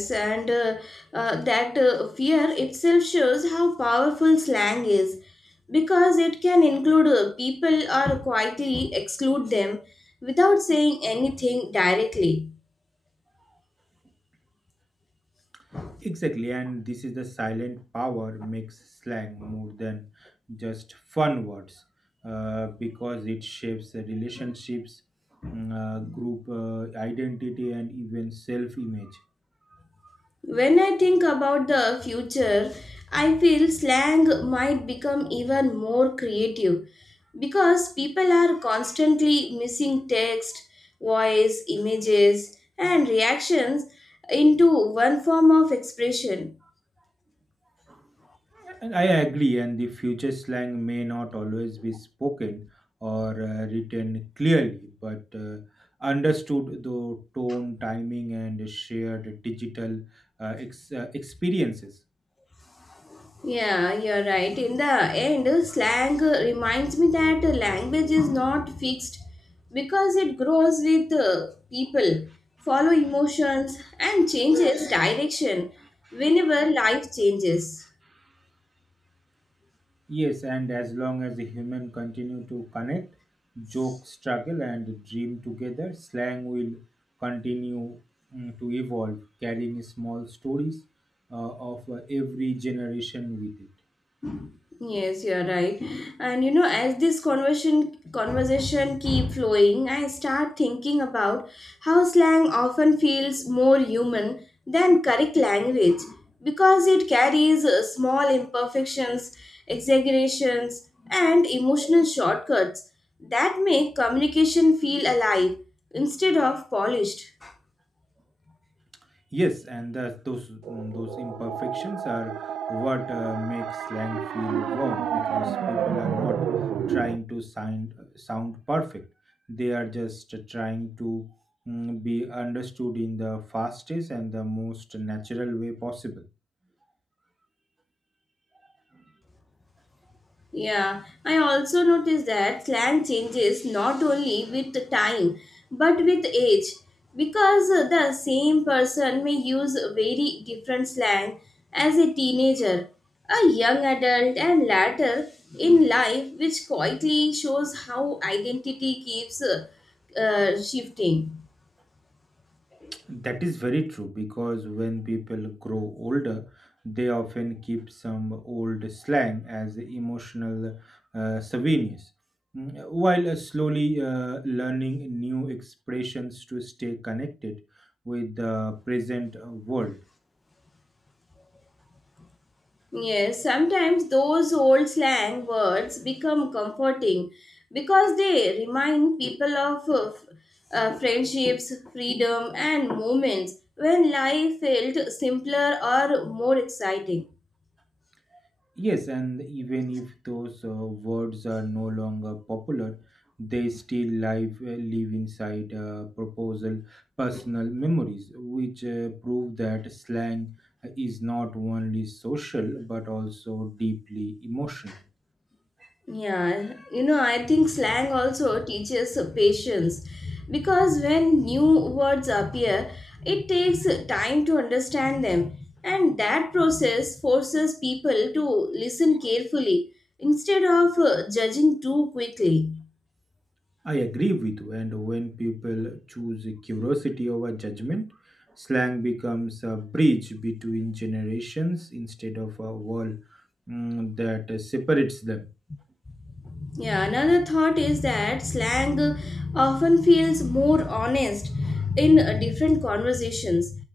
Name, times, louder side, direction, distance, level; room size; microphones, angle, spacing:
voice 1, 0.0-5.2 5.7-9.8 10.2-12.5 15.7-16.0 24.4-24.5 25.4-25.6 30.4-36.9 37.3-40.6 41.0-42.5 42.8-43.8 44.3-46.5 63.1-69.1 69.7-72.3 72.7-75.7 76.1-77.8 94.2-94.5 94.8-106.2 106.4-110.8 111.1-112.8 113.3-115.6 115.9-117.5 140.5-146.8 147.1-151.4 151.7-152.9 153.3-159.7 160.1-161.4 162.8-162.9 182.9-187.3 187.7-190.2 190.7-197.2 216.1-225.6 225.8-229.8 230.2-232.8 246.5-253.7, left 2 dB, 20° left, 0.8 m, -22 dB
voice 2, 16.0-18.8 19.1-21.8 22.2-25.0 25.5-29.2 47.9-48.0 48.5-52.6 53.0-55.6 56.0-60.0 60.4-61.9 76.0-76.2 80.1-83.1 83.5-86.8 87.2-88.0 88.3-90.8 91.3-93.7 119.3-126.4 126.9-129.0 129.5-131.2 131.7-136.2 162.9-172.1 172.5-177.6 178.0-180.0 198.8-203.0 203.4-210.5 210.8-215.0 215.8-215.9 233.8-238.2 238.6-243.2 243.7-245.5, right 1 dB, 20° right, 1.5 m, -30 dB
sound 1, 120.6-127.2, right 9 dB, 70° right, 0.5 m, -29 dB
12.0 x 6.5 x 2.5 m
cardioid pair, 90°, 0 cm